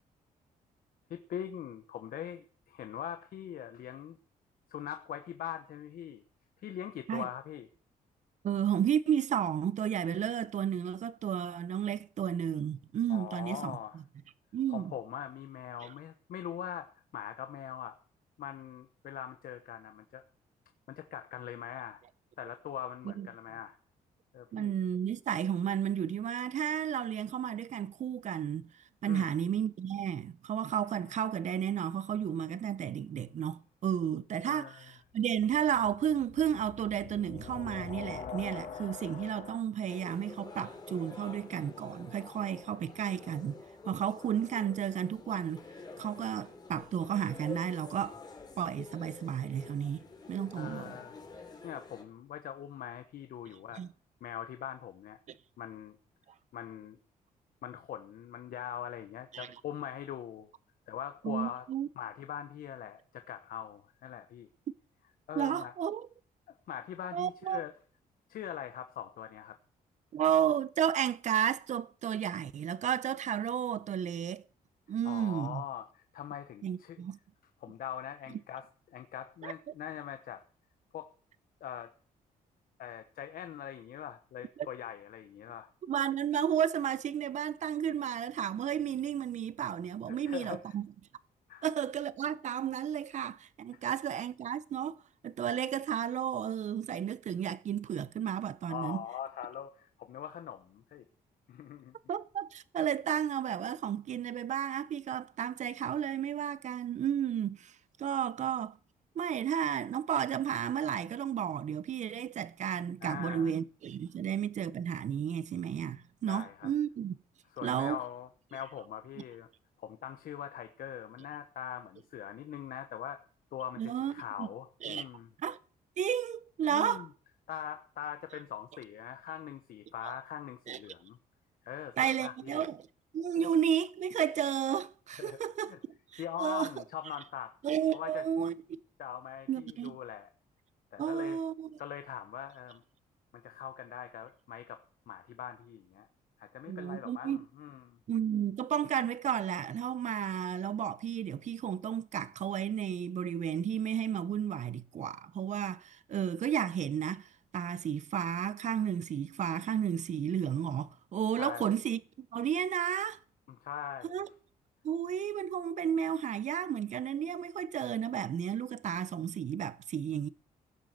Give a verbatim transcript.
พี่ปิ้งผมได้เห็นว่าพี่เลี้ยงสุนัขไว้ที่บ้านใช่ไหมพี่พี่เลี้ยงกี่ตัวครับใช่พี่เออของพี่มีสองตัวใหญ่เบ้อเร่อตัวหนึ่งแล้วก็ตัวน้องเล็กตัวหนึ่งอืมอ๋อตอนนี้สองตัวอืมของผมอ่ะมีแมวไม่ไม่รู้ว่าหมากับแมวอ่ะมันเวลามันเจอกันอ่ะมันจะมันจะกัดกันเลยไหมอ่ะแต่ละตัวมันเหมือนกันไหมอ่ะเออพี่มันนิสัยของมันมันอยู่ที่ว่าถ้าเราเลี้ยงเข้ามาด้วยกันคู่กันปัญอืมหานี้ไม่มีแน่เพราะว่าเขากันเข้ากันได้แน่นอนเพราะเขาอยู่มากันตั้งแต่เด็กๆเนาะเออแต่เอถ้าอประเด็นถ้าเราเอาพึ่งพึ่งเอาตัวใดตัวหนึ่งเข้ามานี่แหละเนี่ยแหละคือสิ่งที่เราต้องพยายามให้เขาปรับจูนเข้าด้วยกันก่อนค่อยๆเข้าไปใกล้กันพอเขาคุ้นกันเจอกันทุกวันเขาก็ปรับตัวเข้าหากันได้เราก็ปล่อยสบายๆเลยคราวนี้ไม่ต้องกังวล เออเนี่ยผมว่าจะอุ้มมาให้พี่ดูอยู่ว่าแมวที่บ้านผมเนี่ยมันมันมันขนมันยาวอะไรอย่างเงี้ยจะอุ้มมาให้ดูแต่ว่ากลัวหมาที่บ้านพี่แหละจะกัดเอานั่นแหละพี่เออเหรอหมาโอ้หมาที่บ้านพี่ชื่อชื่ออะไรครับสองตัวเนี้ยครับโอ้เจ้าแองกัสตัวตัวใหญ่แล้วก็เจ้าทาโร่ตัวเล็กอือ๋อมทำไมถึงแองชื่อกัสผมเดานะแองกัสแองกัสน่าน่าจะมาจากพวกเอ่อเอ่อใจแอนอะไรอย่างเงี้ยป่ะเลยตัวใหญ่อะไรอย่างเงี้ยป่ะ วันนั้นมาหัวสมาชิกในบ้านตั้งขึ้นมาแล้วถามว่าเฮ้ยมีนิ่งมันมีเปล่าเนี่ยบอกไม่มีหรอกตามเออก็เลยว่าตามนั้นเลยค่ะแองกัสก็แองกัสเนาะตัวเล็กก็ทาโร่เออใส่นึกถึงอยากกินเผือกขึ้นมาป่ะตออ๋อนนั้น ทาโร่ผมนึกว่าขนมซะอีก ก็เลยตั้งเอาแบบว่าของกินอะไรไปบ้างอ่ะพี่ก็ตามใจเขาเลยไม่ว่ากันอืมก็ก็ไม่ถ้าน้องปอจะพาเมื่อไหร่ก็ต้องบอกเดี๋ยวพี่จะได้จัดการอ่กับบริเวณาอื่นจะได้ไม่เจอปัญหานี้ไงใช่ไหมอ่ะได้เนาะครับอืมแล้วส่วนแมวแมวผมอะพี่ผมตั้งชื่อว่าไทเกอร์มันหน้าตาเหมือนเสือนิดนึงนะแต่ว่าตัวมันเอจะสีขาอวอืมอ่ะจริงเหรออืมตาตาจะเป็นสองสีนะข้างหนึ่งสีฟ้าข้างหนึ่งสีเหลืองเออสวยตายแล้มากพี่ วยูนิคไม่เคยเจอ พี่อ้อมเออชอบนอนตักโอ้เพราะว่าจะจะเอามาให้พี่ดูแหละแต่โอก็เลย้ก็เลยถามว่าเออมันจะเข้ากันได้กับไหมกับหมาที่บ้านพี่อย่างเงี้ยอาจจะไม่เป็นไรหรอกมั้งอืมอืมก็ป้องกันไว้ก่อนแหละถ้ามาแล้วบอกพี่เดี๋ยวพี่คงต้องกักเขาไว้ในบริเวณที่ไม่ให้มาวุ่นวายดีกว่าเพราะว่าเออก็อยากเห็นนะตาสีฟ้าข้างหนึ่งสีฟ้าข้างหนึ่งสีเหลืองเหรอโอ้ใช่แล้วขนสีเขียวเนี่ยนะใช่ฮะอุ้ยมันคงเป็นแมวหายากเหมือนกันนะเนี่ยไม่ค่อยเจอนะแบบเนี้ยลูกตาสองสีแบบสีอย่างนี้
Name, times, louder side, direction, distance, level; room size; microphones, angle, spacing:
voice 1, 1.1-4.2 4.7-6.2 6.6-7.7 13.1-14.0 14.7-18.0 18.4-20.2 20.9-22.0 22.4-23.8 24.3-24.7 29.1-29.4 34.4-34.9 50.6-51.2 51.6-53.8 54.2-55.2 55.6-56.0 56.5-57.0 57.6-60.5 60.9-61.7 62.0-64.5 65.3-65.7 66.5-67.7 68.3-69.6 75.0-77.0 77.6-80.4 80.9-81.1 81.6-81.9 82.8-85.7 90.1-90.7 91.5-91.7 93.7-93.9 98.7-101.1 101.5-102.0 113.0-113.5 116.3-116.7 117.5-119.5 119.8-123.2 123.5-125.3 126.7-127.1 127.5-131.2 131.6-132.7 135.2-135.4 135.7-135.8 136.1-137.5 137.9-138.2 139.0-140.3 140.9-141.4 141.8-142.8 143.3-146.1 146.4-148.0 161.4-161.8 163.5-164.1, left 10 dB, 70° left, 1.1 m, -42 dB
voice 2, 8.4-13.8 14.5-14.9 23.0-23.3 24.5-28.7 29.0-43.6 43.8-45.6 46.0-48.2 48.6-50.0 50.3-51.0 53.7-53.9 59.3-59.5 61.2-61.9 65.4-66.1 67.1-67.6 70.1-74.4 74.9-75.6 76.6-77.2 79.4-79.5 84.6-84.7 85.9-90.9 91.6-99.0 102.1-107.7 108.0-108.8 109.2-117.2 117.6-118.0 123.8-124.5 124.8-125.1 125.4-125.6 126.0-127.1 130.0-130.1 130.7-130.8 132.0-132.8 133.1-135.7 136.1-136.7 137.6-138.6 139.5-140.0 141.0-141.7 146.7-147.4 148.1-163.2 164.1-164.3 164.8-170.3, right 9 dB, 50° right, 0.7 m, -32 dB
sound 1, 30.8-31.7 35.3-39.6, left 6 dB, 55° left, 2.3 m, -45 dB
sound 2, 39.9-52.0, left 3 dB, 25° left, 3.3 m, -48 dB
16.5 x 7.4 x 6.5 m
cardioid pair, 120°, 15 cm